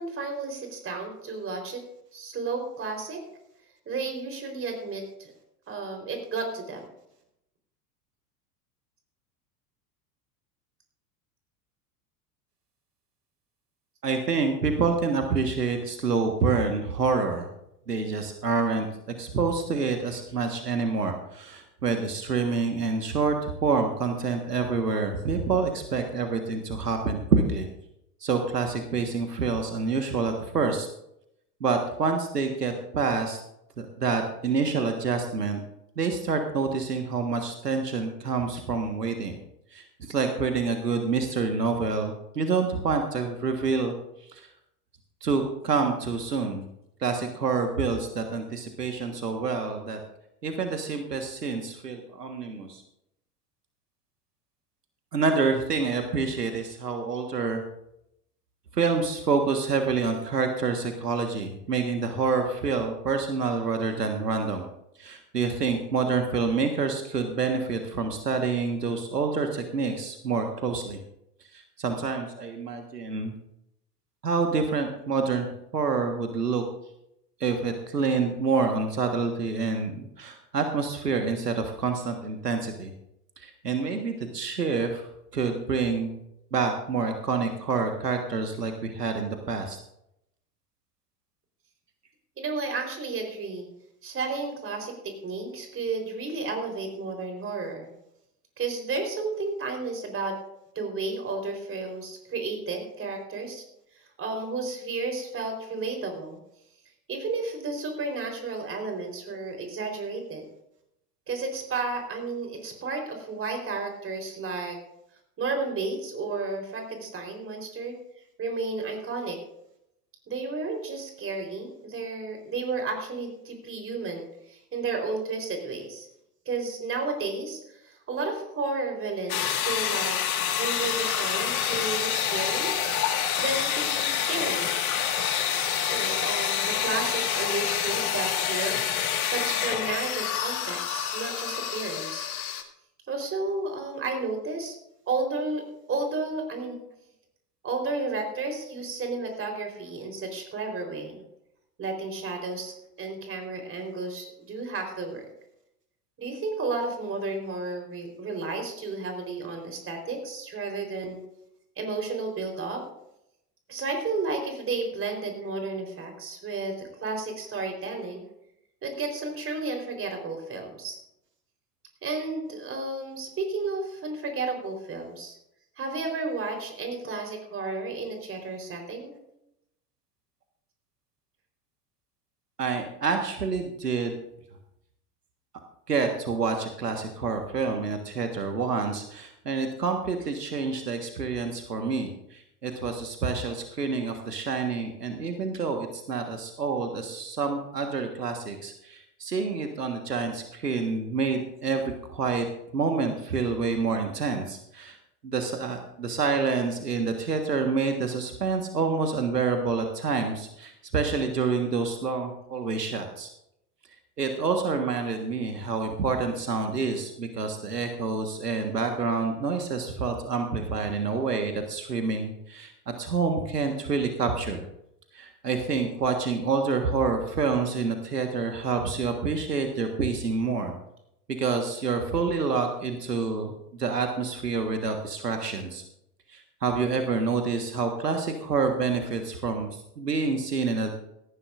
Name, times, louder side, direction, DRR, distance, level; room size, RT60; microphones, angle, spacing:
voice 1, 0.0-1.8 2.1-3.2 3.9-5.3 5.7-6.8 92.4-93.7 94.0-97.9 98.6-100.4 100.8-103.6 104.2-106.4 107.1-110.4 111.3-114.8 115.4-118.0 118.4-119.4 120.3-126.1 126.5-130.2 130.5-134.7 135.9-142.3 143.1-144.8 145.1-146.8 147.6-151.2 151.8-155.3 156.2-161.2 161.8-162.8 163.7-168.2 168.8-171.0 172.0-175.3 175.8-179.1, right 3 dB, 25° right, 3 dB, 4.1 m, -32 dB
voice 2, 14.0-17.5 17.9-18.9 19.2-27.7 28.2-30.9 31.6-33.4 33.8-35.6 36.0-39.4 39.7-43.9 44.3-44.5 45.2-46.6 47.0-50.0 50.4-52.8 55.1-57.6 58.7-64.6 65.0-71.0 71.5-73.3 74.2-76.6 77.4-82.9 83.4-86.2 86.5-89.8 182.6-184.2 185.9-202.5 202.7-205.0 205.2-213.3 214.2-224.6 225.1-230.7 231.4-235.8 236.3-239.7 240.0-240.9, right 4 dB, 80° right, 5 dB, 1.6 m, -27 dB
sound 1, 129.3-142.6, left 9 dB, 60° left, 1.9 m, -27 dB
18.5 x 14.0 x 2.6 m, 0.79 s
figure-of-eight pair, 85°, 47 cm